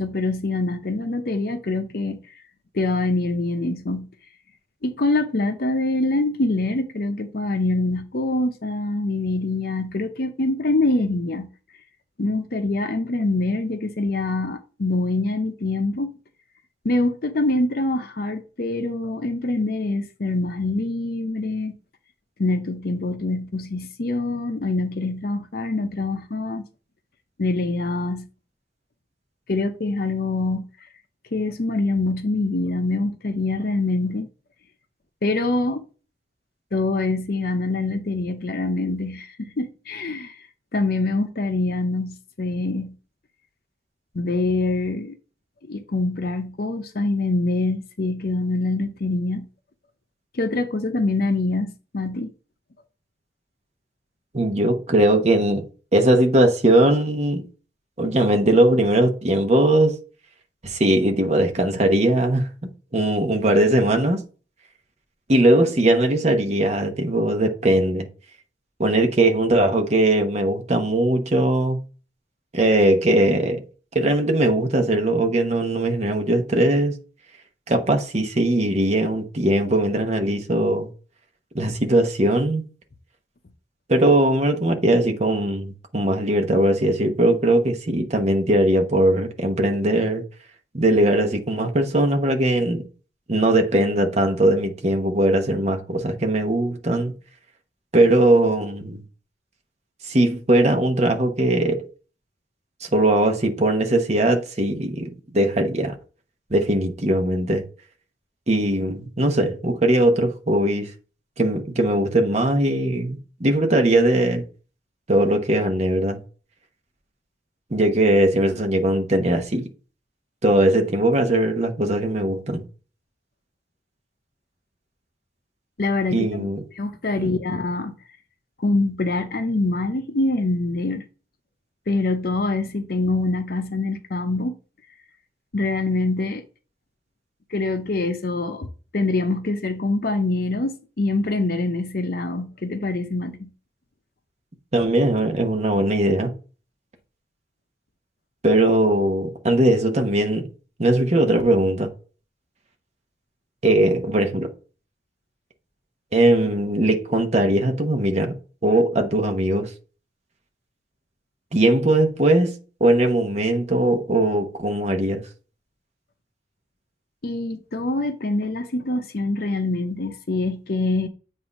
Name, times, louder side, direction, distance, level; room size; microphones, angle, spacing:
voice 1, 0.0-2.2 2.7-4.1 4.8-11.5 12.2-16.1 16.8-21.7 22.4-26.6 27.4-28.2 29.5-30.7 31.3-34.3 35.2-35.8 36.7-40.4 40.7-42.9 44.1-45.2 45.6-49.5 50.3-52.3 125.8-126.5 126.7-127.9 128.6-131.0 131.9-134.6 135.5-136.4 137.5-138.7 138.9-143.5 167.2-171.1, left 2 dB, 55° left, 0.6 m, -24 dB
voice 2, 54.3-55.6 55.9-57.4 58.0-59.9 60.6-62.5 62.9-64.2 65.3-68.1 68.8-71.8 72.5-73.6 73.9-77.0 77.7-80.9 81.5-82.6 83.9-90.2 90.7-92.8 93.3-97.1 97.9-99.0 100.1-101.8 102.8-106.0 106.5-107.6 108.5-110.9 111.4-114.4 115.1-116.2 117.7-119.7 120.4-122.6 126.1-126.6 127.2-127.3 144.7-146.3 148.4-150.5 150.8-151.9 153.6-154.5 156.1-158.3 158.6-159.7 161.5-165.2, right 1 dB, 40° right, 1.0 m, -20 dB
7.8 x 2.7 x 4.9 m
head